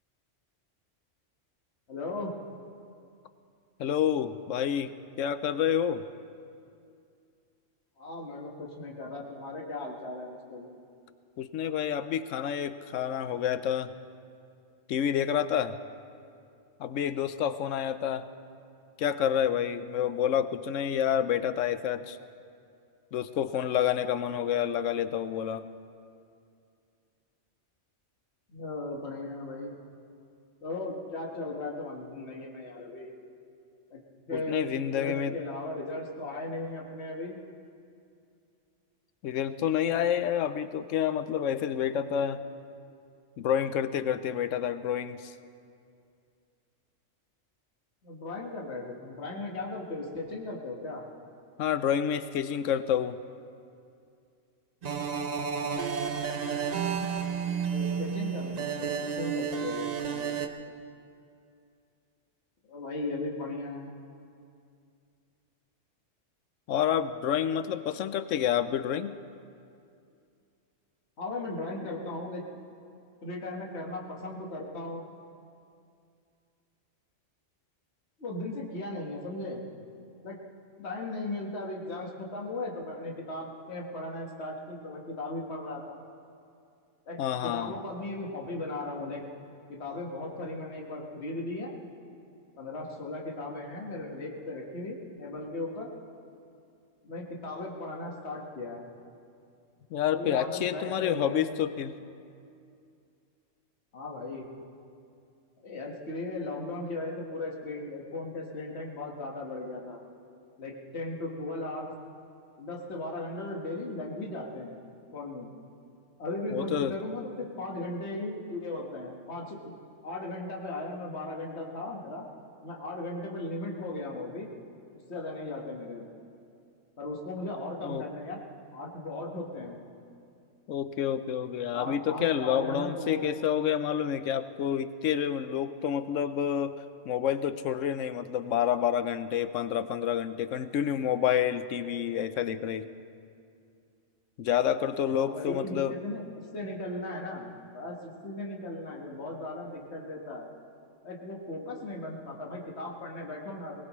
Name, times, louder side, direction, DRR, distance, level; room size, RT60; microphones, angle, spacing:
voice 1, 1.9-2.4 8.0-10.7 28.5-29.7 30.6-33.1 33.9-34.0 34.3-37.4 48.0-51.0 57.7-59.9 62.7-63.9 71.2-72.4 73.2-75.1 78.2-79.6 80.2-80.4 80.8-86.0 87.1-89.2 89.7-91.8 92.6-95.9 97.0-98.9 100.2-101.5 103.9-104.5 105.6-110.0 110.6-111.9 112.6-114.8 115.1-115.5 116.2-119.6 120.0-122.3 122.6-124.5 125.1-126.1 127.0-128.4 128.7-129.8 131.7-133.3 145.3-150.5 151.0-153.8, left 2 dB, 60° left, -1 dB, 1.8 m, -37 dB
voice 2, 3.8-4.9 5.2-6.0 11.4-13.9 14.9-15.8 16.8-18.3 19.0-22.2 23.1-25.6 34.3-35.4 39.2-42.4 43.4-45.3 51.6-53.2 66.7-69.2 87.2-87.7 99.9-102.0 116.5-116.9 127.8-128.0 130.7-136.8 137.1-142.9 144.4-145.9, left 9 dB, 90° left, 12 dB, 1.0 m, -28 dB
sound 1, 54.8-60.5, right 6 dB, 40° right, 0.8 m, -31 dB
21.5 x 19.0 x 3.1 m, 2.4 s
omnidirectional pair, 1.3 m